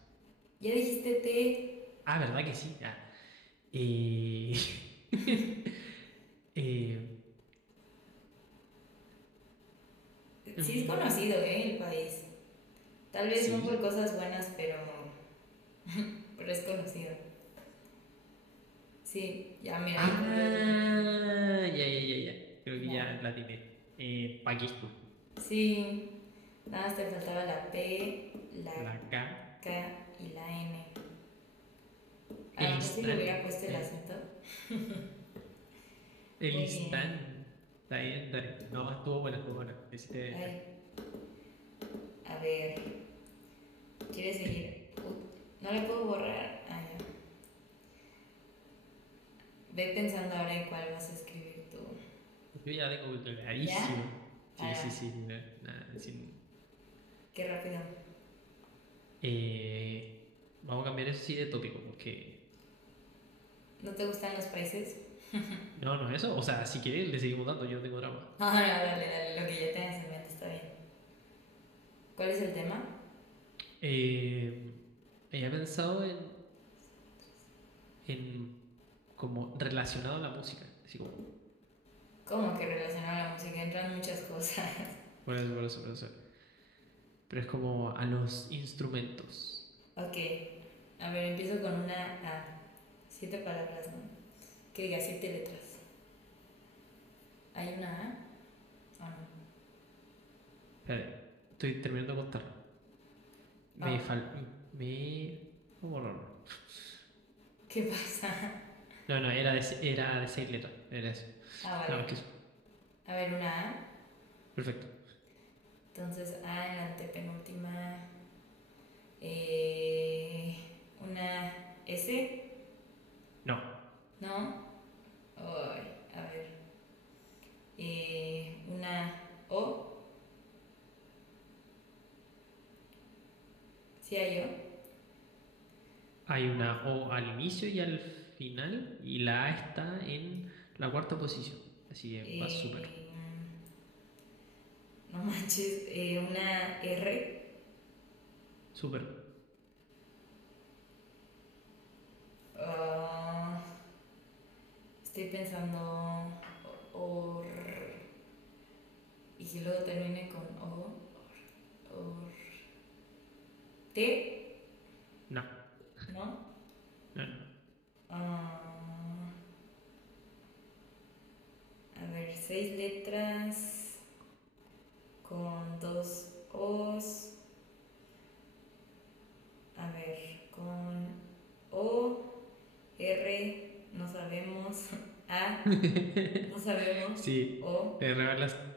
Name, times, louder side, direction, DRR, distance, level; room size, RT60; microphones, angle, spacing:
voice 1, 0.6-1.6 5.1-5.6 10.6-12.1 13.1-15.1 15.9-16.1 16.4-17.2 19.1-21.0 22.8-23.1 25.5-26.0 26.7-28.1 28.5-28.8 29.6-29.9 30.2-30.9 32.6-35.0 36.5-37.2 40.3-40.6 42.2-42.9 44.1-44.7 45.0-45.2 45.6-47.0 49.7-52.0 53.6-54.0 54.6-55.0 57.4-57.9 63.8-64.9 65.3-65.6 68.4-70.7 72.2-72.8 82.3-84.9 90.0-90.4 91.0-92.4 93.2-94.1 94.7-95.6 97.5-98.1 99.0-99.3 103.8-104.0 107.7-108.5 111.6-112.0 113.1-113.7 115.9-118.0 119.2-120.6 121.0-121.5 121.9-122.3 124.2-124.5 125.4-125.9 126.1-126.5 127.8-129.1 129.5-129.7 134.1-134.5 142.2-143.5 145.1-147.2 152.5-153.6 155.1-158.0 159.4-160.9 161.9-162.6 163.9-164.2 166.1-166.3 168.1-169.3 172.0-173.6 175.3-176.2 176.5-177.2 179.8-181.1 181.7-182.2 183.0-183.6 183.9-185.0 185.3-185.6 186.5-187.2 187.6-187.9, left 1 dB, 35° left, 0 dB, 1.6 m, -37 dB
voice 2, 2.1-4.8 5.1-5.4 5.7-6.1 6.6-7.1 10.6-11.2 13.4-13.7 20.0-22.3 22.7-23.6 24.0-24.9 28.8-29.4 32.6-33.3 33.7-33.9 36.4-37.5 37.9-40.4 44.4-44.5 52.6-54.1 54.6-56.4 59.2-60.1 60.6-62.2 65.8-68.2 73.8-74.8 75.3-76.3 78.0-78.5 79.2-81.1 85.3-86.1 87.3-89.6 100.9-101.1 101.6-102.4 103.7-105.4 105.8-107.0 109.1-112.2 114.6-114.8 123.4-123.6 136.3-141.6 141.9-142.8 148.7-149.1 165.3-165.4 166.0-166.1 167.1-167.4 185.6-186.5 186.8-187.5 188.0-188.5, right 2 dB, 60° right, 6 dB, 1.0 m, -36 dB
15.0 x 8.1 x 3.2 m, 1.2 s
head